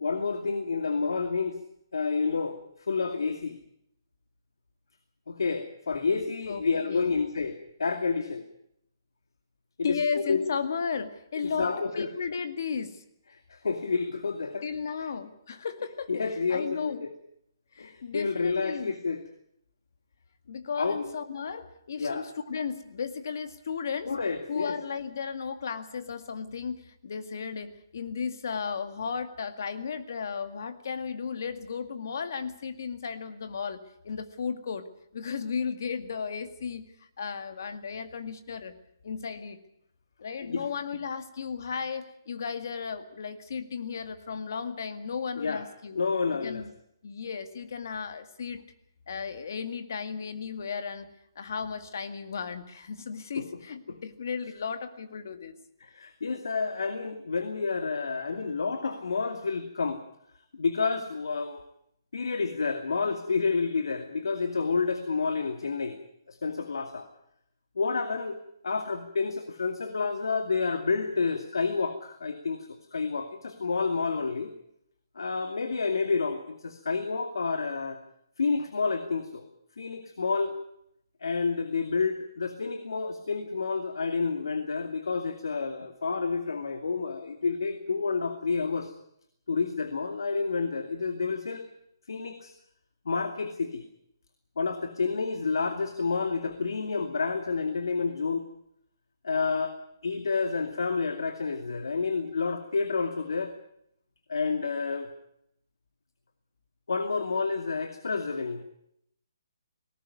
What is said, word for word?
One more thing in the mall means, uh, you know, full of A C. Okay, for A C, we are going Okay. inside, air condition. It is Yes, in cold. summer, a lot of Summer, people did this we will go there. till now. Yes, we I also did know, it. We will relax, we definitely. sit. Because in How? summer, if some Yeah. students, basically students Students, who are yes. like there are no classes or something, they said in this uh, hot uh, climate, uh, what can we do? Let's go to mall and sit inside of the mall in the food court because we will get the A C uh, and air conditioner inside it. Right? No one will ask you, hi, you guys are uh, like sitting here from long time. No one will ask Yeah, you. no one You will ask. can, yes, you can uh, sit uh, anytime, anywhere, and how much time you want. So this is definitely lot of people do this. Yes, uh, I mean, when we are, uh, I mean, lot of malls will come because uh, period is there. Malls period will be there because it's the oldest mall in Chennai, Spencer Plaza. What happened after Pens- Spencer Plaza? They are built uh, Skywalk, I think so. Skywalk. It's a small mall only. Uh, maybe I may be wrong. It's a Skywalk or a Phoenix Mall, I think so. Phoenix Mall, and they built the Phoenix Mall. Phoenix Mall, I didn't went there because it's uh, far away from my home. Uh, it will take two and a half, three hours to reach that mall. I didn't went there. It is, they will sell Phoenix Market City, one of the Chennai's largest mall with a premium brands and entertainment zone, uh, eaters and family attraction is there. I mean, lot of theater also there, and uh, one more mall is uh, Express Avenue.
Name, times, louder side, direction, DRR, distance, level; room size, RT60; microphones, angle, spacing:
voice 1, 0.0-1.6 1.9-3.6 5.3-8.5 9.9-10.5 11.4-12.1 13.5-14.7 16.1-17.1 17.8-19.2 20.8-21.0 22.0-22.3 24.1-24.8 40.4-40.6 45.4-45.6 45.9-46.6 53.4-53.6 53.9-54.0 55.8-60.0 60.5-61.6 62.1-66.0 66.3-67.1 67.8-68.4 68.6-74.5 75.2-78.0 78.4-79.5 79.8-80.6 81.2-88.9 89.5-91.7 92.1-92.5 93.1-93.8 94.6-98.5 99.2-99.8 100.0-103.5 104.3-105.1 106.9-108.7, left 4 dB, 90° left, 7 dB, 2.3 m, -29 dB
voice 2, 6.5-7.1 9.8-13.0 14.6-16.1 16.5-17.0 17.8-18.9 20.5-24.1 24.5-34.8 35.1-36.9 37.2-38.7 39.0-39.6 40.2-46.0 46.4-46.7 47.0-48.6 49.1-51.1 51.4-55.6, left 6 dB, 45° left, 9 dB, 2.0 m, -34 dB
19.0 x 18.5 x 9.6 m, 0.75 s
hypercardioid pair, 180°, 2 cm